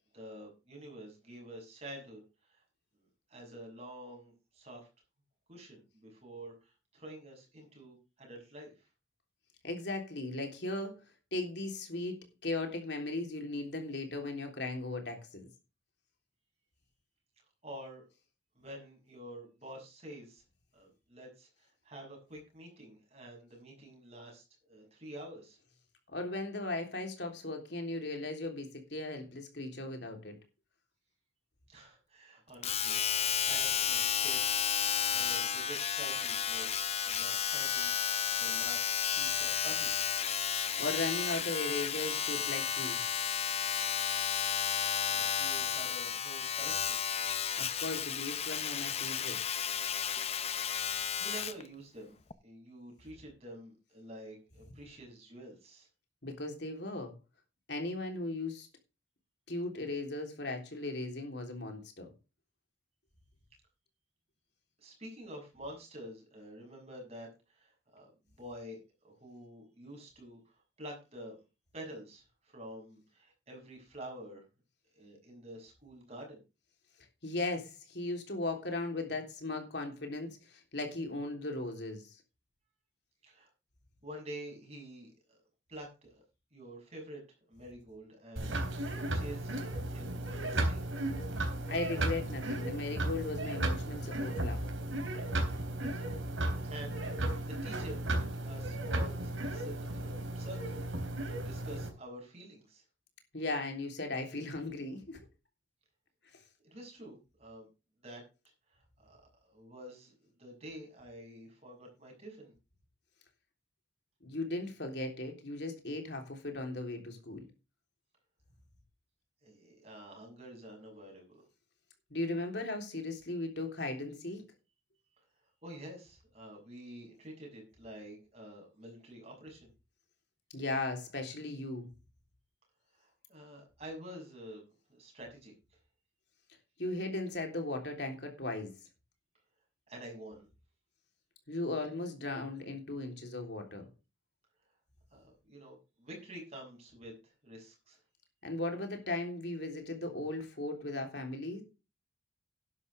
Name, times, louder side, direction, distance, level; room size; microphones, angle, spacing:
voice 1, 0.1-2.6 3.3-4.9 5.5-8.7 17.6-18.1 18.5-20.4 20.7-25.6 31.7-38.1 38.4-39.9 45.1-47.0 51.2-52.1 52.4-55.9 64.8-68.1 68.4-70.4 70.8-71.4 71.7-74.4 74.9-76.4 83.2-83.5 84.0-85.4 85.7-86.2 86.5-87.2 87.5-89.6 89.9-90.8 96.6-100.8 101.3-102.8 106.6-107.7 108.0-108.2 109.0-109.2 109.4-112.5 119.4-121.4 125.6-129.7 133.0-135.5 139.9-140.5 145.1-148.0, right 1 dB, 35° right, 6.4 m, -48 dB
voice 2, 9.6-11.0 11.3-12.2 12.4-15.5 26.1-30.4 40.8-43.2 47.6-49.4 56.2-57.1 57.7-58.7 59.5-62.1 77.2-82.1 91.7-94.7 103.3-105.2 114.2-117.4 122.1-124.4 130.5-131.9 136.8-138.7 141.5-143.8 148.4-151.6, left 2 dB, 60° left, 3.4 m, -37 dB
Domestic sounds home sounds, 32.6-51.6 52.3-52.4, left 8 dB, 30° left, 0.6 m, -32 dB
sound 1, 88.4-101.9, right 1 dB, 90° right, 3.5 m, -35 dB
12.5 x 11.0 x 3.5 m
head